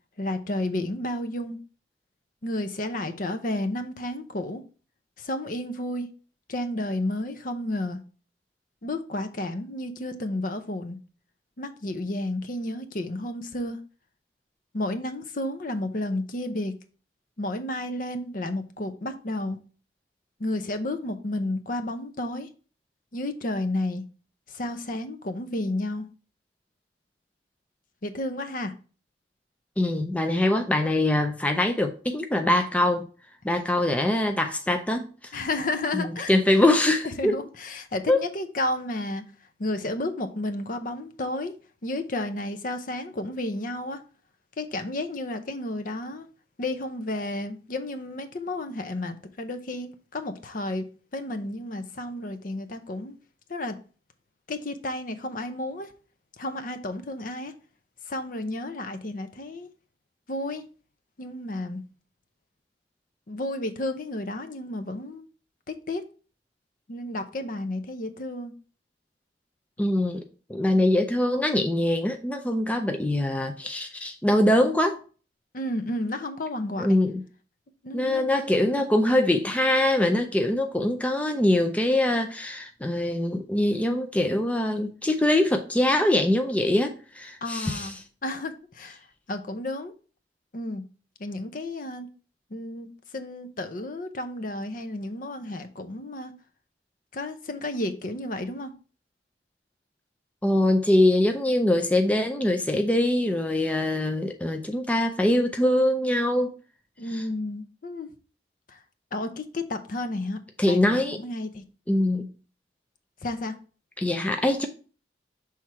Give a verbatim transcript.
là trời biển bao dung. Người sẽ lại trở về năm tháng cũ, sống yên vui, trang đời mới không ngờ. Bước quả cảm như chưa từng vỡ vụn, mắt dịu dàng khi nhớ chuyện hôm xưa. Mỗi nắng xuống là một lần chia biệt, mỗi mai lên lại một cuộc bắt đầu. Người sẽ bước một mình qua bóng tối, dưới trời này sao sáng cũng vì nhau. Dễ thương quá ha. Ừ, bài này hay quá. Bài này à, phải lấy được ít nhất là ba câu ba câu để đặt status ừ, trên Facebook. Tại thích nhất cái câu mà người sẽ bước một mình qua bóng tối, dưới trời này sao sáng cũng vì nhau á. Cái cảm giác như là cái người đó đi không về, giống như mấy cái mối quan hệ mà thực ra đôi khi có một thời với mình nhưng mà xong rồi thì người ta cũng, tức là cái chia tay này không ai muốn á, không ai tổn thương ai á, xong rồi nhớ lại thì lại thấy vui, nhưng mà vui vì thương cái người đó nhưng mà vẫn tiếc tiếc, nên đọc cái bài này thấy dễ thương. Ừ, bài này dễ thương, nó nhẹ nhàng á, nó không có bị à, đau đớn quá. Ừ, ừ, nó không có quằn quại. Ừ. Nó, nó, nó kiểu nó cũng hơi vị tha, mà nó kiểu nó cũng có nhiều cái uh, uh, giống kiểu uh, triết lý Phật giáo dạng giống vậy á. À, ờ, cũng đúng. Ừ. Những cái uh, sinh tử trong đời hay là những mối quan hệ cũng uh, có sinh có diệt kiểu như vậy đúng không? Ồ, thì giống như người sẽ đến, người sẽ đi, rồi uh, uh, chúng ta phải yêu thương nhau. Ừ. Ôi, cái cái tập thơ này hả? Thì nói ngay thì ừ. Sao sao? Dạ ấy chắc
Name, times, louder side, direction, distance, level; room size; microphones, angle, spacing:
voice 1, 0.2-1.6 2.4-4.6 5.2-6.1 6.5-8.0 8.8-11.0 11.6-13.8 14.7-16.7 17.4-19.6 20.4-22.5 23.1-24.0 24.5-26.1 28.0-28.7 33.5-33.6 35.3-36.3 37.2-39.2 39.6-41.5 41.8-44.0 44.6-46.3 46.6-50.9 51.1-53.1 53.5-53.8 54.5-55.9 56.4-57.5 58.1-59.7 60.3-60.7 61.2-61.8 63.3-65.3 65.7-66.0 66.9-68.5 75.5-77.0 77.8-78.3 87.4-88.0 88.2-89.0 89.3-89.9 90.5-90.8 91.2-92.1 92.5-96.3 97.1-98.7 107.0-108.1 108.7-108.8 109.1-110.4 110.7-111.6 113.2-113.5, left 1 dB, 50° left, 0.6 m, -31 dB
voice 2, 29.8-33.1 33.4-35.3 35.9-37.4 38.1-38.2 69.8-70.2 70.5-75.0 76.8-77.2 77.9-88.0 100.4-106.6 107.1-107.2 110.6-111.2 111.9-112.3 114.0-114.7, left 1 dB, 10° left, 0.4 m, -23 dB
6.1 x 3.5 x 4.3 m
head